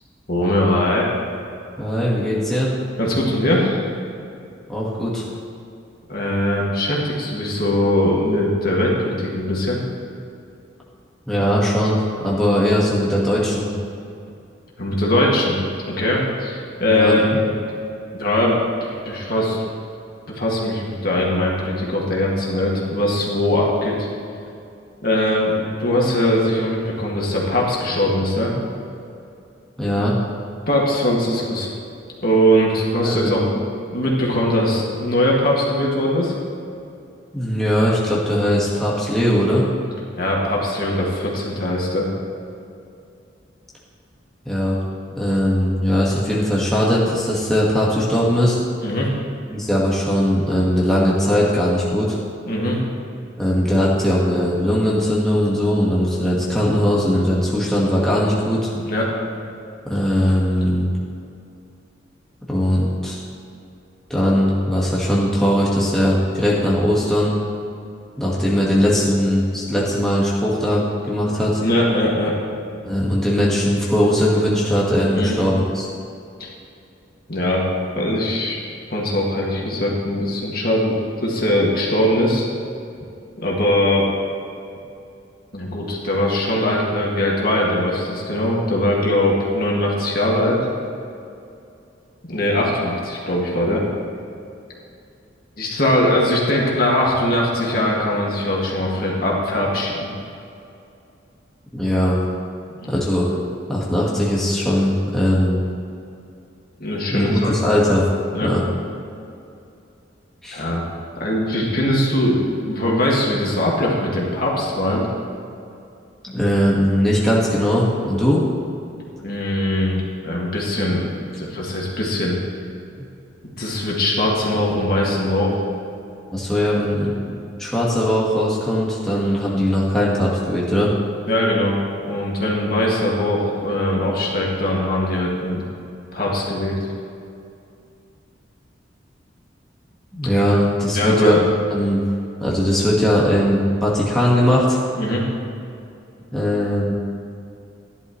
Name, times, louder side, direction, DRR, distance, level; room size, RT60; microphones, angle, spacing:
voice 1, 0.3-1.1 3.0-3.8 6.1-9.8 14.8-17.6 18.1-19.6 20.4-24.1 25.0-28.5 30.7-31.7 32.2-33.6 33.9-36.3 40.2-42.1 48.8-49.1 52.5-52.8 58.9-59.1 71.6-72.4 75.1-75.4 76.4-76.5 77.3-77.7 77.9-78.6 78.9-82.5 83.4-84.1 85.5-90.6 92.3-93.9 95.6-100.1 102.8-103.0 106.8-107.5 108.3-108.5 110.5-110.9 111.2-115.1 119.2-121.0 121.4-122.4 123.6-125.6 131.3-135.6 136.1-136.9 140.9-141.4 145.0-145.2, left 1 dB, 50° left, -3 dB, 2.0 m, -21 dB
voice 2, 1.8-2.8 4.7-5.2 11.3-13.7 16.8-17.3 29.8-30.2 33.0-33.5 37.3-39.7 44.4-44.8 45.2-48.6 49.5-52.2 53.4-58.7 59.8-60.9 62.5-63.2 64.1-67.3 68.2-71.6 72.8-75.9 101.7-102.2 102.9-103.3 103.7-105.6 107.1-108.1 108.4-108.6 110.4-110.7 116.3-118.4 126.3-127.1 127.6-130.9 140.1-141.4 141.7-142.0 142.4-144.8 146.3-146.9, equal, 5° left, -7 dB, 1.5 m, -19 dB
14.5 x 11.0 x 3.1 m, 2.6 s
head